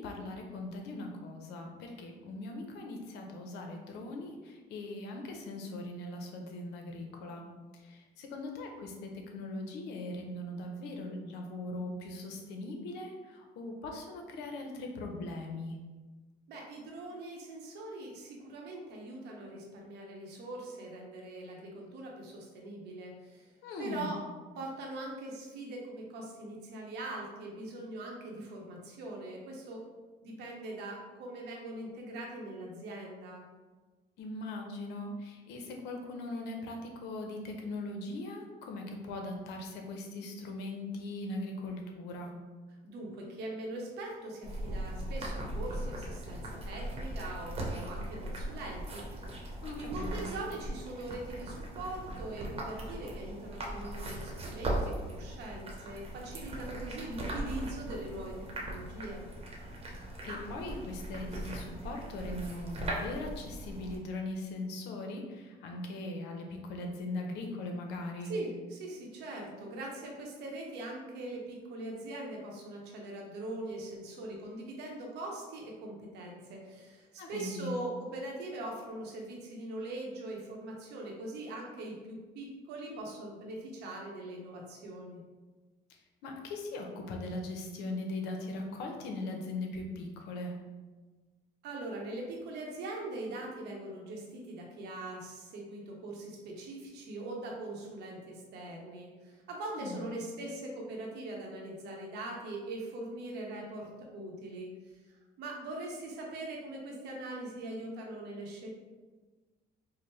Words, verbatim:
Parlare con te di una cosa, perché un mio amico ha iniziato a usare droni e anche sensori nella sua azienda agricola. Secondo te queste tecnologie rendono davvero il lavoro più sostenibile o possono creare altri problemi? Beh, i droni e i sensori sicuramente aiutano a risparmiare risorse e rendere l'agricoltura più sostenibile, però Mm, portano anche sfide come costi iniziali alti e bisogno anche di formazione. Questo dipende da come vengono integrati nell'azienda. immagino. E se qualcuno non è pratico di tecnologia, com'è che può adattarsi a questi strumenti in agricoltura? Dunque, chi è meno esperto si affida spesso a corsi, assistenza tecnica o anche consulenti. In molte zone ci sono reti di supporto e cooperative che aiutano a condividere strumenti e conoscenze e facilitano così l'utilizzo delle nuove tecnologie. E poi queste reti di supporto rendono davvero accessibili droni e sensori anche alle piccole aziende agricole, magari. Sì, sì, sì, certo. Grazie a queste reti anche le piccole aziende possono accedere a droni e sensori condividendo costi e competenze. Ah, vedi? Spesso cooperative offrono servizi di noleggio e informazione, così anche i più piccoli possono beneficiare delle innovazioni. Ma chi si occupa della gestione dei dati raccolti nelle aziende più piccole? Allora, nelle piccole aziende i dati vengono gestiti da chi ha seguito corsi specifici o da consulenti esterni. A volte sono Mm, le stesse cooperative ad analizzare i dati e fornire report utili. Ma vorresti sapere come queste analisi aiutano nelle scelte?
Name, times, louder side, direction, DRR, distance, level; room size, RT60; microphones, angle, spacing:
voice 1, 0.0-7.5 7.7-15.8 23.6-24.1 34.2-42.3 49.6-50.3 60.2-68.3 77.2-77.7 86.2-90.5 99.7-100.0, left 2 dB, 90° left, 2 dB, 0.7 m, -40 dB
voice 2, 16.5-23.5 23.8-24.2 24.5-29.8 30.2-33.4 35.0-35.2 42.8-58.3 58.6-59.3 68.2-85.2 91.6-104.7 105.4-108.8, right 2 dB, 80° right, -1 dB, 1.0 m, -42 dB
sound 1, 44.4-64.0, right 1 dB, 35° right, 0.9 m, -39 dB
4.8 x 2.1 x 3.1 m, 1.3 s
cardioid pair, 110°, 17 cm